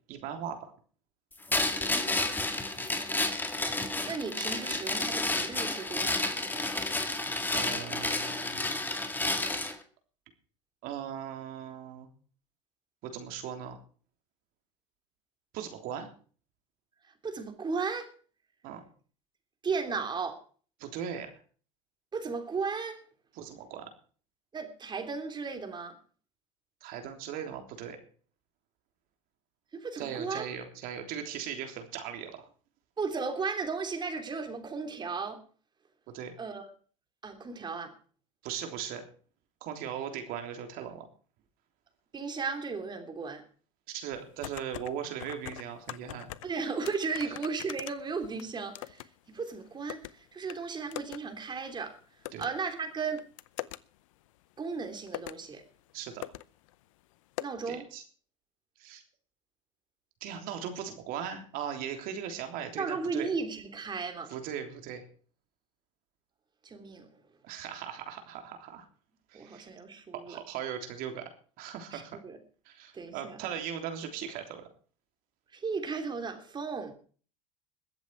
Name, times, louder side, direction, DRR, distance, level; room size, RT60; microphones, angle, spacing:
voice 1, 0.1-0.7 7.5-8.6 10.8-12.1 13.0-13.8 15.5-16.1 18.6-18.8 20.8-21.3 23.4-23.9 26.8-28.0 30.0-32.5 36.1-36.3 38.4-39.1 39.6-41.1 43.9-46.3 47.2-47.3 52.3-52.5 55.9-56.2 57.7-58.0 58.8-59.0 60.2-63.3 64.3-65.1 67.4-68.9 69.3-69.7 70.3-71.3 71.6-72.2 72.7-74.7, right 8 dB, 60° right, 5 dB, 3.4 m, -38 dB
sound 1, 1.5-9.7, left 2 dB, 10° left, 2.1 m, -31 dB
voice 2, 1.9-2.3 4.1-6.4 17.2-18.1 19.6-20.4 22.1-23.0 24.5-25.9 29.7-30.4 33.0-35.4 36.4-36.7 37.2-37.9 42.1-43.4 46.4-51.9 52.4-53.2 54.6-55.6 57.4-57.8 62.8-64.3 66.6-67.1 69.3-70.4 71.9-72.4 72.9-73.4 75.5-76.9, right 4 dB, 25° right, 6 dB, 3.2 m, -35 dB
sound 2, 44.1-44.9 45.2-46.5 46.8-49.1 49.4-50.1 50.5-50.6 50.9-51.2 51.5-51.6 52.3-52.5 53.0-53.8 54.6-54.7 55.1-55.4 55.9-56.0 56.2-56.4 56.7-56.8 57.4-57.5, left 17 dB, 80° left, 0.7 m, -41 dB
22.0 x 8.0 x 4.7 m, 0.42 s
hypercardioid pair, 90°, 17 cm